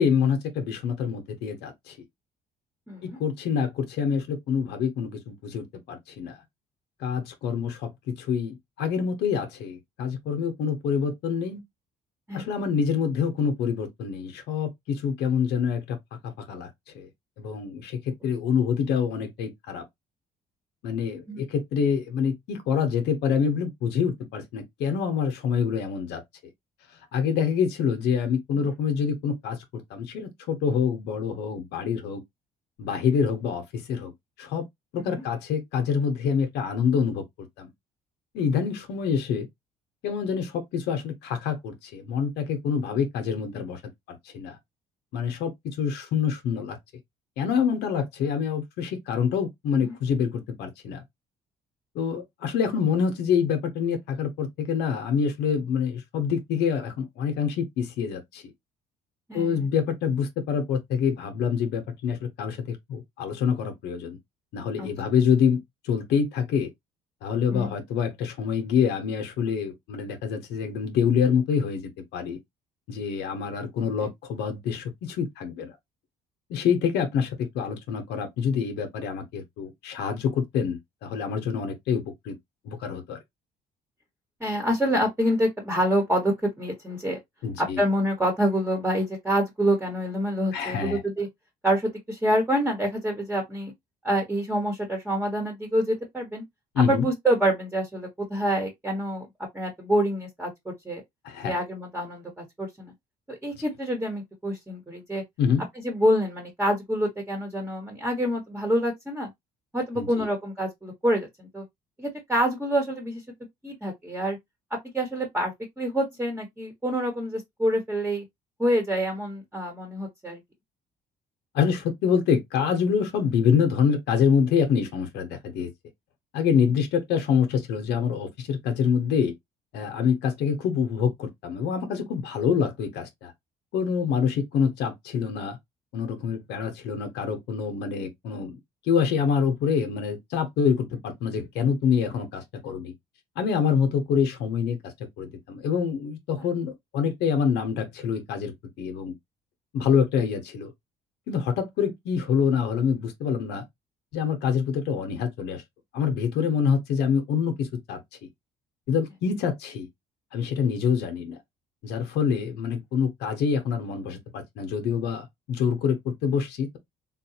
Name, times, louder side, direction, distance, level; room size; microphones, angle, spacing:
voice 1, 0.0-2.0 3.0-6.4 7.0-11.6 12.3-16.0 16.2-16.7 16.9-17.1 17.4-19.8 20.8-26.2 27.1-32.2 32.8-34.1 34.4-34.7 34.9-37.2 37.6-37.7 38.3-39.5 40.0-43.8 44.1-44.6 45.1-46.8 47.4-51.0 51.9-58.4 59.3-64.2 64.5-65.6 65.8-66.7 67.2-72.4 72.9-75.7 76.5-82.3 82.6-83.2 87.4-87.8 90.5-91.0 96.7-97.1 101.2-101.5 103.5-103.6 105.4-105.7 110.0-110.3 121.5-125.7 126.3-129.3 129.7-133.3 133.7-135.6 135.9-138.6 138.9-142.9 143.4-144.8 145.2-149.1 149.7-150.7 151.3-153.6 154.1-155.6 155.9-158.0 158.9-159.9 160.3-161.4 161.8-166.8, left 7 dB, 80° left, 0.9 m, -26 dB
voice 2, 2.9-3.2 12.3-12.4 21.3-21.4 35.0-35.2 49.8-49.9 59.3-59.5 64.8-64.9 67.5-67.7 73.8-73.9 84.4-87.2 87.6-91.3 91.6-93.7 94.0-96.4 96.8-99.3 99.5-101.0 101.4-102.9 103.3-105.2 105.7-109.3 109.7-111.6 112.0-113.2 113.6-114.4 114.7-118.2 118.6-120.4, equal, 10° right, 1.2 m, -27 dB
3.7 x 2.3 x 2.8 m
cardioid pair, 110°, 17 cm